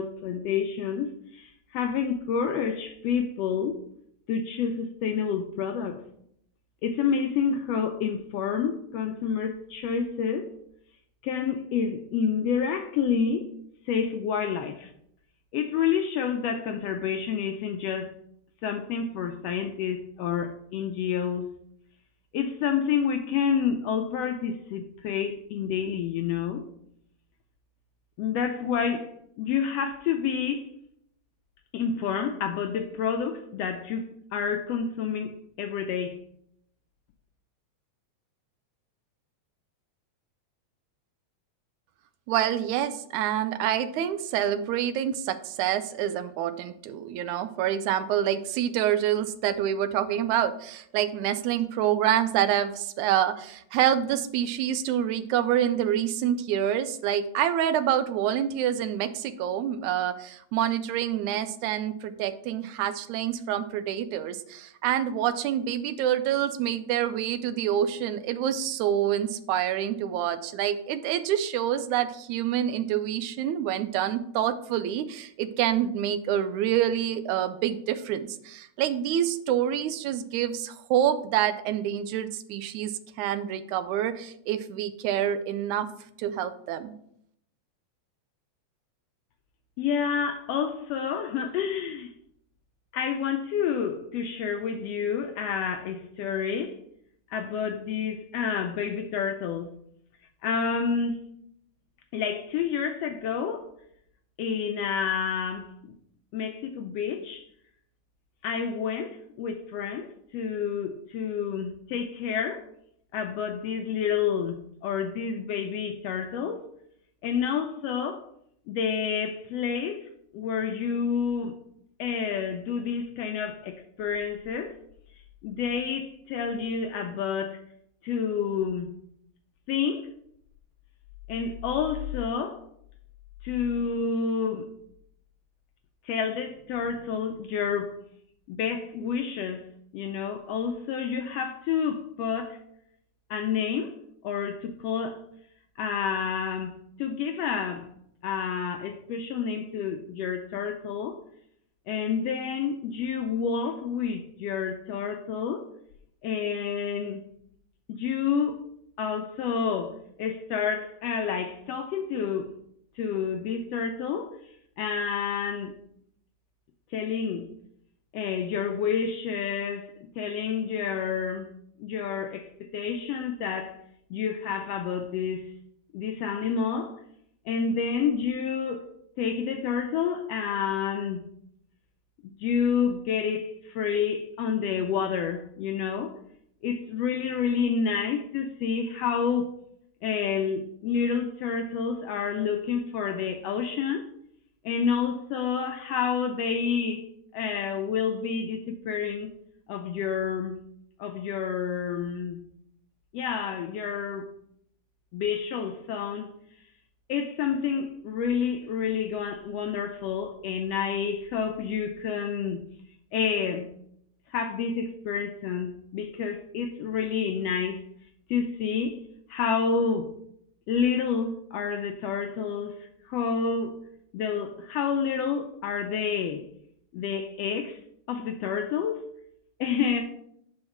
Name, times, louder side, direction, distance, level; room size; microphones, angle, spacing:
voice 1, 0.0-3.8 4.3-6.0 6.8-10.5 11.2-13.5 13.9-14.9 15.5-18.1 18.6-21.5 22.3-26.6 28.2-29.1 29.4-30.7 31.7-36.2 89.8-92.1 92.9-96.8 97.3-99.7 100.4-101.3 102.1-103.7 104.4-105.9 106.3-107.4 108.4-112.6 113.1-116.7 117.2-118.2 118.7-121.5 122.0-124.8 125.4-127.6 128.0-128.9 129.7-130.1 131.3-132.6 133.4-134.7 136.0-138.0 138.5-142.6 143.3-144.0 144.2-145.2 145.8-147.9 148.2-151.2 151.9-155.7 156.2-157.2 157.9-158.6 159.0-162.5 163.0-164.4 164.8-165.8 166.9-167.5 168.1-171.5 171.8-173.8 174.1-175.5 175.9-177.0 177.5-178.9 179.2-181.2 182.2-186.2 186.6-189.5 190.0-194.1 194.6-199.3 199.7-200.6 201.0-202.4 203.1-204.2 205.1-206.3 207.1-212.6 213.1-213.7 214.3-217.8 218.3-219.0 219.3-220.1 220.7-223.8 224.1-226.4 226.9-227.8 228.1-229.0 229.6-230.0, left 7 dB, 85° left, 1.4 m, -29 dB
voice 2, 42.3-82.9 83.2-85.9 86.2-87.0, right 10 dB, 85° right, 2.0 m, -27 dB
5.6 x 5.3 x 5.9 m
omnidirectional pair, 3.4 m